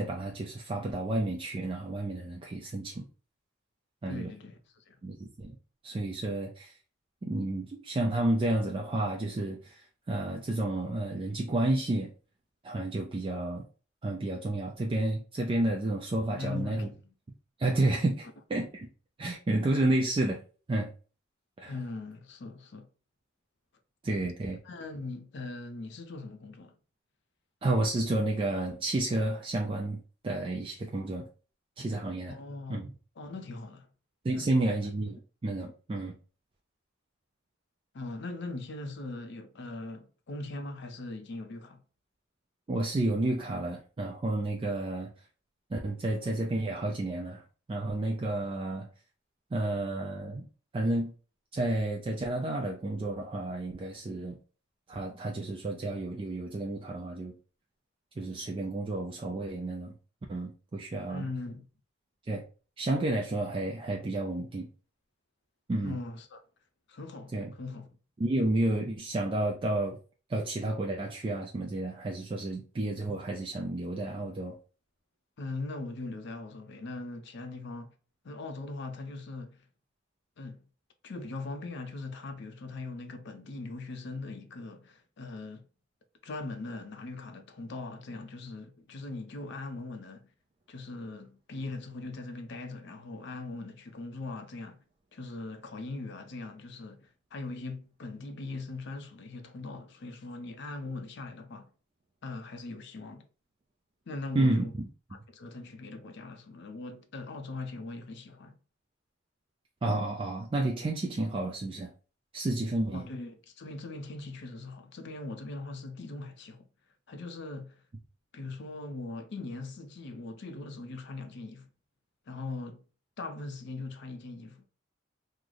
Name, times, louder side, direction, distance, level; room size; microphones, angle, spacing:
voice 1, 0.0-3.0 4.0-4.3 5.0-5.5 5.8-6.7 7.2-12.1 12.6-13.6 14.0-16.9 17.6-18.9 19.2-20.4 20.7-20.9 21.6-21.7 24.0-24.6 27.6-31.3 31.8-32.4 32.7-32.9 34.2-36.1 42.7-45.1 45.7-47.4 47.7-48.9 49.5-50.4 50.7-51.1 51.5-54.4 54.9-57.3 58.2-59.9 60.3-61.3 62.3-62.4 62.8-64.7 65.7-66.0 67.3-67.5 68.2-70.0 70.3-74.6 104.4-104.9 109.8-111.9 112.3-113.0, right 2 dB, 25° right, 0.3 m, -31 dB
voice 2, 4.1-5.0 16.4-17.1 21.7-22.9 24.6-26.8 32.2-32.9 33.2-33.9 34.3-34.7 37.9-41.8 61.1-61.7 65.8-66.4 66.9-67.9 75.4-77.9 78.2-79.6 80.4-80.6 81.0-85.7 86.2-90.3 90.7-94.8 95.1-101.7 102.2-103.3 104.1-104.7 105.1-108.6 112.9-116.7 117.1-117.8 118.3-121.7 122.3-122.8 123.2-124.7, left 3 dB, 60° left, 0.5 m, -40 dB
3.1 x 2.0 x 3.7 m
head